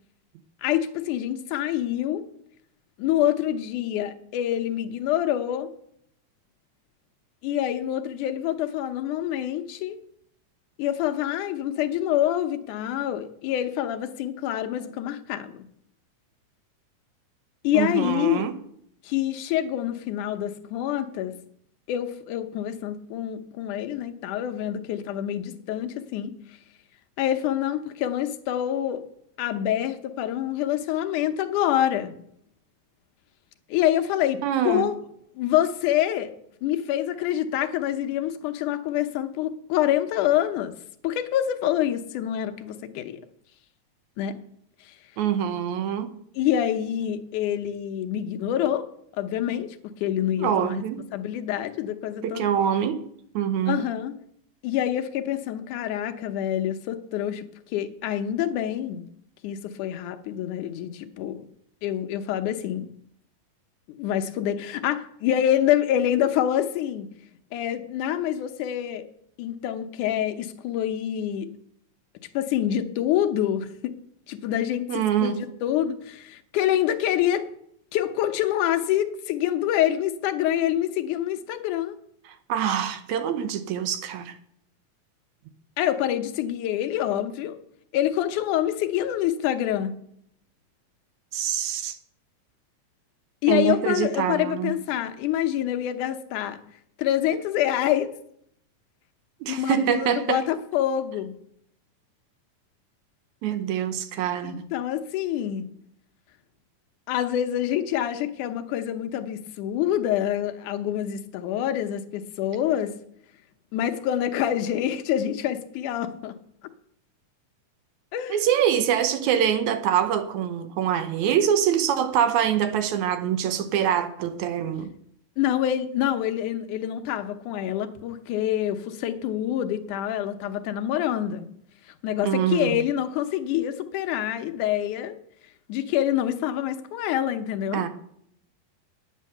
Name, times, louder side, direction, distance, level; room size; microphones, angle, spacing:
voice 1, 0.6-2.2 3.0-5.7 7.4-10.0 10.8-15.6 17.6-18.5 19.0-21.3 21.9-26.3 27.2-29.0 29.4-32.1 33.7-35.0 35.4-36.3 36.6-40.7 41.0-43.2 44.2-44.4 44.9-45.0 46.4-48.9 49.2-49.7 50.0-50.8 51.1-52.5 53.7-54.1 54.6-57.5 57.7-59.0 59.4-61.5 61.8-62.9 64.0-67.1 67.5-69.0 69.4-71.5 72.3-73.9 74.3-77.5 77.9-82.0 85.8-87.6 87.9-90.0 93.4-96.6 97.0-98.1 99.5-101.3 104.4-105.6 107.1-112.9 113.7-116.4 118.1-118.5 125.4-131.5 132.0-135.2 135.7-137.8, left 11 dB, 75° left, 2.2 m, -26 dB
voice 2, 17.7-18.5 34.4-34.9 45.2-46.1 50.4-51.0 52.2-53.0 53.3-53.9 74.9-75.4 82.5-84.3 91.3-92.0 93.5-94.7 99.4-100.4 103.4-104.6 118.3-124.9 132.2-132.8 137.7-137.9, right 9 dB, 70° right, 2.1 m, -24 dB
9.4 x 9.3 x 6.6 m
omnidirectional pair, 3.9 m